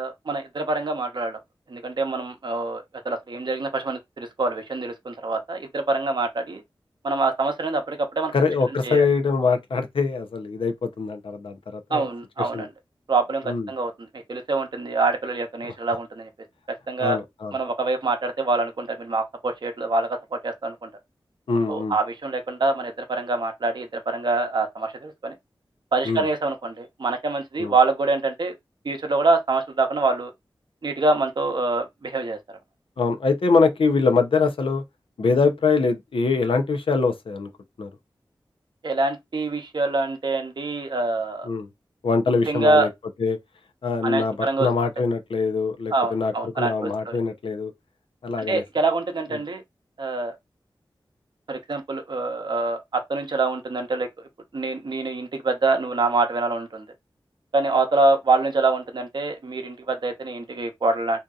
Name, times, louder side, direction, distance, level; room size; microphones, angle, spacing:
voice 1, 0.0-1.4 1.7-6.6 7.0-8.3 8.8-9.1 11.9-12.7 13.1-16.3 16.9-17.2 17.5-20.9 21.7-25.3 25.9-28.5 28.8-30.3 30.8-32.4 38.8-41.5 42.5-42.9 44.0-44.7 45.9-47.1 48.4-49.6 50.0-50.4 51.5-54.1 54.5-56.8 57.5-61.2, right 3 dB, 60° right, 0.7 m, -25 dB
voice 2, 8.3-12.1 12.5-12.7 13.4-13.7 17.0-17.5 21.5-21.9 26.0-26.2 27.6-27.7 33.0-34.8 35.2-37.5 37.8-37.9 41.4-41.7 42.0-42.9 43.2-43.4 43.8-47.7 48.2-48.6, left 4 dB, 90° left, 0.5 m, -23 dB
2.7 x 2.6 x 2.3 m
wide cardioid pair, 90°, 9 cm